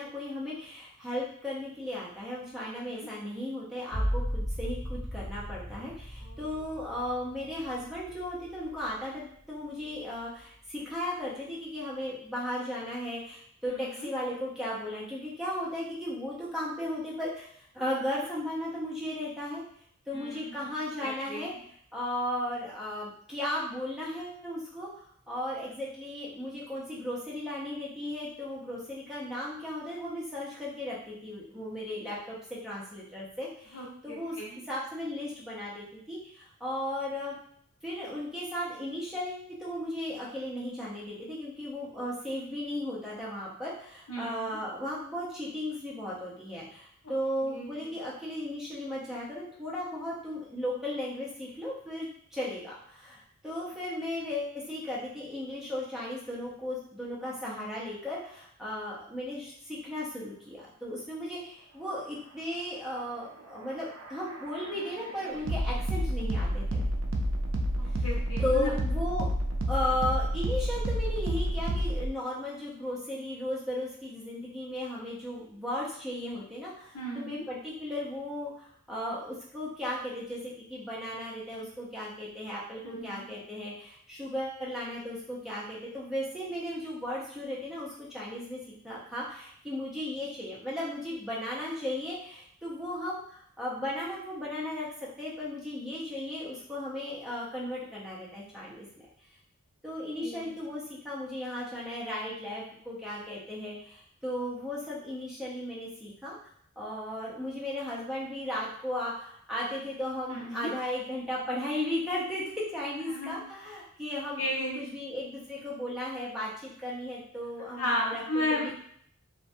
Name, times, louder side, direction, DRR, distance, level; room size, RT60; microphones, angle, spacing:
voice 1, 0.0-19.6 20.1-21.5 21.9-24.9 25.3-37.4 37.8-66.9 67.8-68.0 68.4-69.3 69.7-94.9 95.2-99.1 99.8-106.4 106.8-114.4 114.7-118.4, left 1 dB, ahead, -7 dB, 0.5 m, -36 dB
voice 2, 2.7-3.1 6.2-6.5 13.7-14.1 20.1-20.7 21.0-21.5 33.7-34.6 44.1-44.6 47.0-47.1 47.4-47.9 68.0-68.8 76.9-77.4 82.8-83.3 100.2-100.5 110.3-110.7 113.1-113.4 114.4-114.8 117.7-118.8, left 1 dB, 85° left, -2 dB, 0.7 m, -35 dB
sound 1, 3.9-9.3 9.8-10.4, equal, 40° left, 0.9 m, -36 dB
sound 2, 63.4-72.1, equal, 65° right, 0.4 m, -30 dB
2.5 x 2.1 x 2.5 m, 0.63 s
head